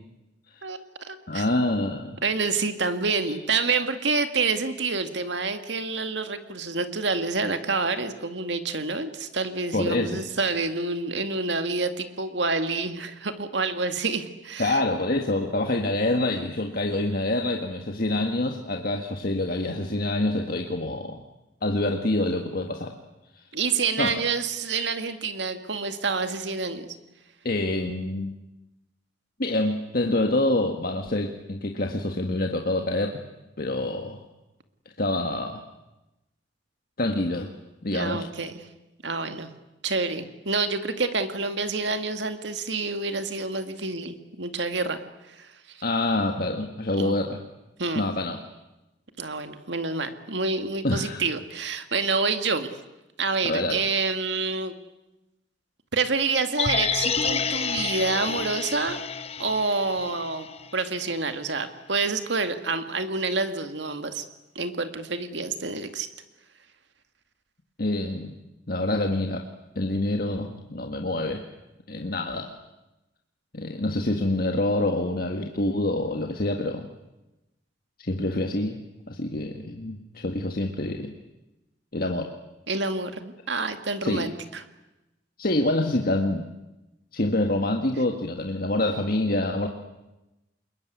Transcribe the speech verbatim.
Ah, Bueno, sí, también, también porque tiene sentido el tema de que la- los recursos naturales se van a acabar, es como un hecho, ¿no? Entonces tal vez por íbamos a eso. estar en un, en una vida tipo Wall-E o algo así. Claro, por eso. Capaz hay una guerra y yo caigo en una guerra y también hace cien años. Acá yo sé lo que había hace cien años, estoy como advertido de lo que puede pasar. Y cien No, años en Argentina, ¿cómo estaba hace cien años? eh, bien, dentro de todo, bah, no sé en qué clase social me hubiera tocado caer, pero estaba tranquilo, Ah, digamos. ok. Ah, bueno, chévere. No, yo creo que acá en Colombia cien años antes sí hubiera sido más difícil, mucha guerra. Ah, claro, allá hubo guerra. No, Mm. acá no. Ah, bueno, menos mal, muy, muy positivo. Bueno, voy yo. A A ver, ver, a ver. em, ¿preferirías tener éxito en tu vida amorosa o profesional? O sea, puedes escoger am- alguna de las dos, no ambas. ¿En cuál preferirías tener éxito? Eh, la verdad que a mí la- el dinero no me mueve en nada. Eh, no sé si es un error o una virtud o lo que sea, pero siempre fui así. Así que yo elijo siempre el amor. El amor. Ay, tan Sí, romántico. sí, igual no sé si tan siempre romántico, sino también el amor de la familia, amor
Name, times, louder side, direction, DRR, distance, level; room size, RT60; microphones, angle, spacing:
voice 1, 0.6-1.4 2.2-14.8 23.5-26.9 37.9-38.5 39.0-39.5 39.8-45.0 45.3-45.5 47.0-47.2 47.8-48.1 49.2-52.7 53.2-54.7 55.9-59.0 59.4-60.5 60.7-64.2 64.6-66.1 82.7-84.6, right 4 dB, 65° right, 8 dB, 2.1 m, -28 dB
voice 2, 1.3-2.2 9.7-10.2 14.6-21.2 21.6-23.0 23.3-23.4 24.0-24.2 24.7-24.9 27.4-28.3 29.4-33.2 33.6-34.2 35.0-35.6 37.0-37.5 37.8-38.3 45.8-47.4 47.9-48.4 50.8-51.2 53.4-53.8 67.8-68.4 68.7-69.5 69.7-71.4 71.9-72.6 73.5-76.8 78.0-78.8 79.1-81.1 81.9-82.3 84.0-84.3 85.4-86.5 87.1-89.7, left 2 dB, 50° left, 3 dB, 1.7 m, -26 dB
sound 1, 56.6-60.8 61.1-61.2, left 6 dB, 35° left, 1.1 m, -29 dB
27.0 x 22.0 x 9.6 m, 0.98 s
head